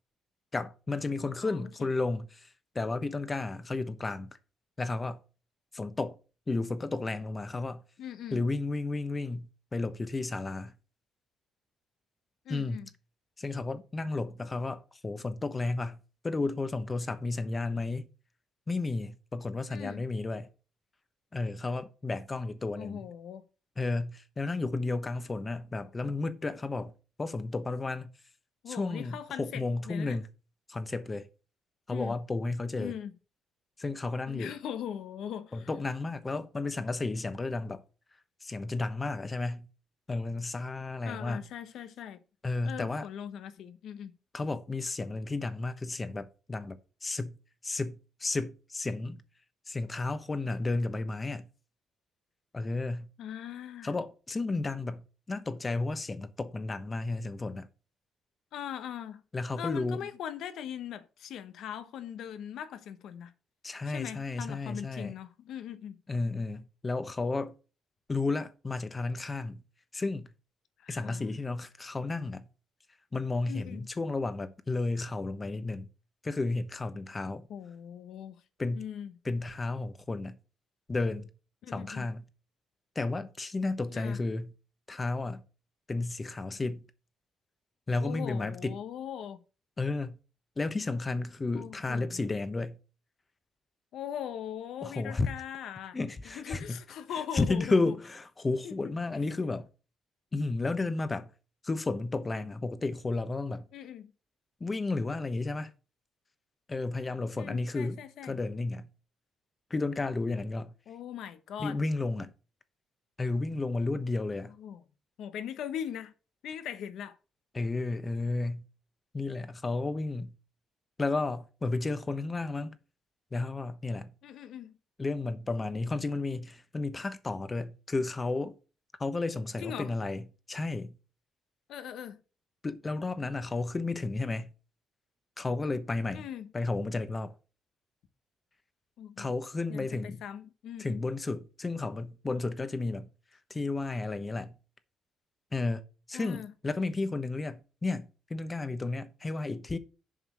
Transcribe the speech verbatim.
กับมันจะมีคนขึ้นคนลงแต่ว่าพี่ต้นกล้าเขาอยู่ตรงกลางแล้วเขาก็ฝนตกอยู่ๆฝนก็ตกแรงลงมาเขาก็อืมอืมเลยวิ่งวิ่งวิ่งวิ่งไปหลบอยู่ที่ศาลาอืมอืมอืมซึ่งเขาก็นั่งหลบแล้วเขาก็โหฝนตกแรงว่ะก็ดูโทรส่งโทรศัพท์มีสัญญาณไหมไม่มีปรากฏว่าสัญญาณไม่มีด้วยเออเขาก็แบกกล้องอยู่ตัวหนึ่งโอ้โหเออแล้วนั่งอยู่คนเดียวกลางฝนอะแบบแล้วมันมืดด้วยเขาบอกเพราะฝนตกประมาณโอ้โหช่วงนี่เข้าคอนเซ็ปหกโมงต์เลยนะเนี่ยทุ่มหนึ่งคอนเซปต์เลยเขาอืมบอกว่าปูให้เขาเจออืมซึ่งเขาก็นั่งอยู่โอ้โหฝนตกหนักมากแล้วมันเป็นสังกะสีเสียงก็จะดังแบบเสียงมันจะดังมากอะใช่ไหมเออมันซ่าแรอ่างมาก อ่าใช่ใช่ใช่เออเออแต่ว่าฝนลงสังกะสีอืมอืมเขาบอกมีเสียงหนึ่งที่ดังมากคือเสียงแบบดังแบบสึบสึบสึบเสียงเสียงเท้าคนอ่ะเดินกับใบไม้อ่ะเอออ่เขาาบอกซึ่งมันดังแบบน่าตกใจเพราะว่าเสียงมันตกมันดังมากใช่ไหมเสียงฝนอ่ะอ่าอ่าแล้วเขาเออก็รู้มันก็ไม่ควรได้แต่ยินแบบเสียงเท้าคนเดินมากกว่าเสียงฝนนะใช่ใช่ไหมใช่ใช่ตามหลักความเป็นใช่จริงเนาะอืมอืมอืมเออเออแล้วเขาก็รู้ละมาจากทางด้านข้างซึ่งไอ้สังกะอ่าสีที่เราเขานั่งอ่ะมันมองเห็นอืมอืมช่วงระหว่างแบบเลยเข่าลงไปนิดนึงก็คือเห็นเข่าถึงเท้า โหเป็นอืมเป็นเท้าของคนน่ะเดินอืมอืมอืมสองข้างแต่ว่าที่น่าตกใจคืออ่าเท้าอ่ะเป็นสีขาวซีดแล้วก็โอ้โหไม่มีไม้ติดเออแล้วที่สำคัญคือโอ้โหทาเล็บสีแดงด้วยโอ้โหโอ้โห พี่ต้นกล้าโอ้ คิดดูโหโหโหดมากอันนี้คือแบบอืมแล้วเดินมาแบบคือฝนมันตกแรงอ่ะปกติคนเราก็ต้องแบบอืมอืมวิ่งหรือว่าอะไรอย่างงี้ใช่ไหมเออพยายามหลบฝอืมใช่นอันนี้คือใช่ใช่ก็เดินนิ่งอ่ะพี่ต้นกล้ารู้อย่างนั้นก็ โอ้ my รีบ god วิ่งลงอ่ะเออวิ่งลงมารวดเดียวเลยอ่ะโอ้โหโหเป็นนี่ก็วิ่งนะวิ่งตั้งแต่เห็นละเออเออนี่แหละเขาก็วิ่งแล้วก็เหมือนไปเจอคนข้างล่างมั้งแล้วเขาก็นี่แหละอืมอืมอืมเรื่องมันประมาณนี้ความจริงมันมีมันมีภาคต่อด้วยคือเขาเขาก็เลยสงสัยจริงเหรอว่าเป็นอะไรใช่เออเออเออแล้วรอบนั้นอ่ะเขาขึ้นไม่ถึงใช่ไหมเขาก็เลยไปใหม่อืมไปเขาวงพระจันทร์อีกรอบ โอ้โหเขาขึ้นไปถึงยังจะไปซ้ำอืมถึงบนสุดซึ่งเขาบนสุดก็จะมีแบบที่ไหว้อะไรอย่างนี้แหละเออเอซึ่งอแล้วก็มีพี่คนหนึ่งเรียกเนี่ยพี่ต้นกล้ามีตรงเนี้ยให้ไหว้อีกที่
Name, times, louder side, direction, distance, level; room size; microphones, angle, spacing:
voice 1, 0.5-4.4 4.8-5.2 5.7-6.2 6.5-7.8 8.3-10.7 12.5-12.8 13.4-18.1 18.7-20.5 21.3-23.1 23.8-26.9 27.2-28.1 28.7-30.3 30.7-31.3 31.9-32.9 33.8-34.5 35.5-37.8 38.4-39.7 40.1-41.5 42.4-43.1 44.3-47.4 47.6-49.2 49.7-51.5 52.5-53.1 53.8-57.7 59.3-60.1 63.6-65.1 66.1-67.5 68.1-69.6 69.9-70.3 70.9-72.4 73.1-75.9 76.2-77.5 78.6-78.8 79.2-80.4 80.9-81.3 81.7-82.3 82.9-84.5 84.9-85.4 85.9-86.8 87.9-88.8 89.8-90.2 90.6-92.8 94.8-95.3 95.9-96.8 97.1-99.7 100.3-101.3 101.6-103.7 104.6-105.7 106.7-108.9 109.7-110.7 111.6-112.3 113.2-114.5 117.5-118.7 119.1-120.3 121.0-122.8 123.3-124.1 125.0-128.6 129.0-131.0 132.6-134.5 135.4-136.3 136.5-137.3 139.2-140.2 140.8-143.1 143.5-144.6 145.5-145.8 146.1-149.8, left 3 dB, 25° left, 1.0 m, -32 dB
voice 2, 1.4-1.9 8.0-8.4 12.4-12.9 19.7-20.1 22.8-23.4 28.6-30.2 31.9-32.2 32.8-33.1 34.3-35.7 41.0-42.2 42.6-44.1 53.2-53.9 58.5-59.2 59.6-63.3 63.9-66.0 70.8-71.4 73.5-73.9 77.5-78.4 78.7-79.1 81.6-82.1 83.9-84.2 88.0-89.4 91.5-92.2 93.9-96.0 96.3-97.9 98.6-98.8 99.1-99.5 103.7-104.1 107.4-108.4 110.9-111.8 114.5-114.8 115.2-116.1 116.4-117.2 124.2-124.7 129.6-129.9 131.7-132.2 136.1-136.5 139.0-139.3 139.7-141.0 146.1-146.5, left 9 dB, 75° left, 1.0 m, -40 dB
7.5 x 5.2 x 6.1 m
cardioid pair, 90°, 0 cm